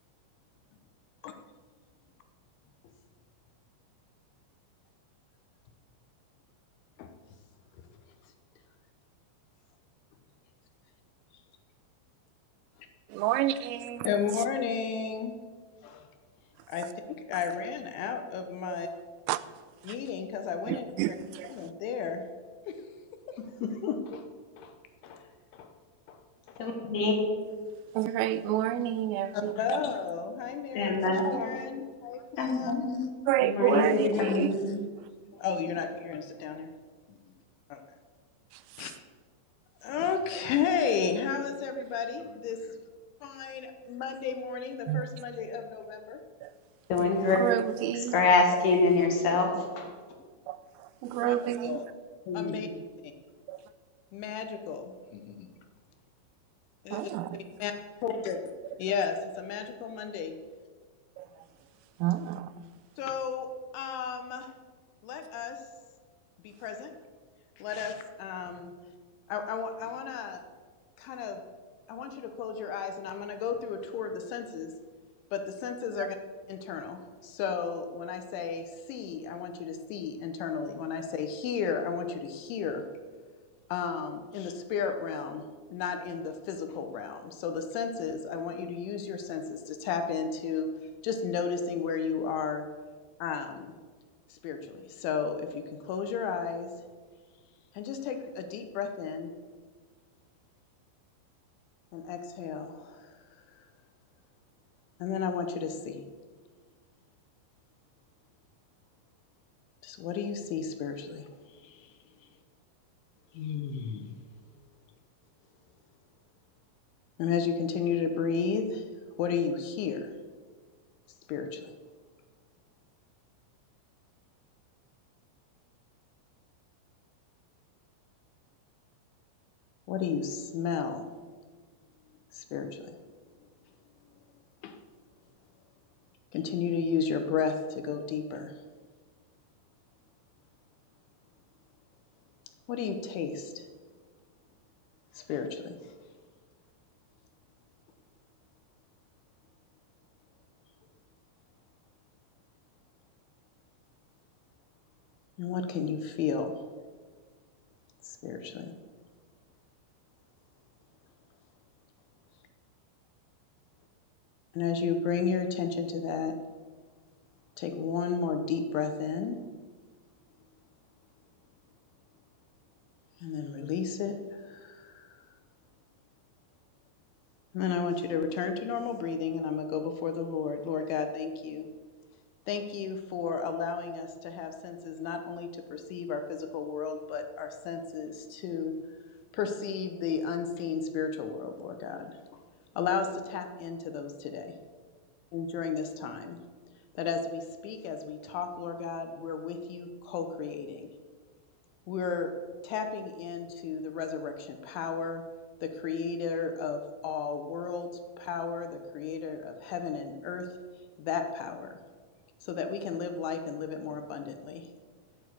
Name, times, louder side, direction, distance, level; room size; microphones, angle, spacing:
voice 1, 13.1-14.1 18.7-18.8 19.3-19.4 20.7-21.5 27.9-29.5 33.3-34.6 44.9-45.0 46.4-46.5 47.3-48.2 50.5-51.8 56.9-57.4 61.2-61.3 62.0-62.7 76.0-76.1, right 13 dB, 90° right, 3.3 m, -29 dB
voice 2, 14.0-15.3 15.8-16.1 16.7-18.9 19.8-20.9 21.5-22.2 22.7-22.8 23.3-24.2 24.6-24.7 25.0-25.3 25.5-25.7 26.1-26.2 29.3-32.9 34.1-34.5 35.4-36.7 37.1-37.2 37.7-37.8 38.8-38.9 39.8-42.8 43.2-46.2 51.1-51.4 51.6-51.8 52.3-52.7 54.1-55.5 56.9-57.0 57.6-57.7 58.0-58.4 58.8-60.3 63.0-64.5 65.0-65.6 66.4-66.9 67.6-68.7 69.3-70.4 71.0-71.4 71.9-74.7 75.3-76.2 76.5-82.8 83.7-90.7 91.0-92.6 93.2-93.7 94.3-96.7 97.7-99.3 101.9-103.1 105.0-106.0 109.8-111.9 113.3-114.2 117.2-118.9 119.2-120.1 121.3-121.7 129.9-131.0 132.3-133.0 134.6-134.8 136.3-138.5 142.7-143.7 145.1-145.8 155.4-156.5 158.0-158.7 164.5-166.4 167.6-169.4 173.2-175.2 177.5-181.7 182.5-188.7 189.3-192.4 192.7-194.6 195.3-196.4 197.0-200.9 201.9-202.3 202.6-205.2 205.6-207.9 208.2-210.5 211.0-211.7 212.4-214.7, left 6 dB, 75° left, 3.1 m, -33 dB
voice 3, 26.6-27.2 30.7-31.5 32.4-33.0 33.4-34.8 46.9-47.4 48.1-49.9 52.3-52.6, left 3 dB, 60° left, 3.3 m, -26 dB
12.5 x 9.4 x 8.4 m
omnidirectional pair, 5.8 m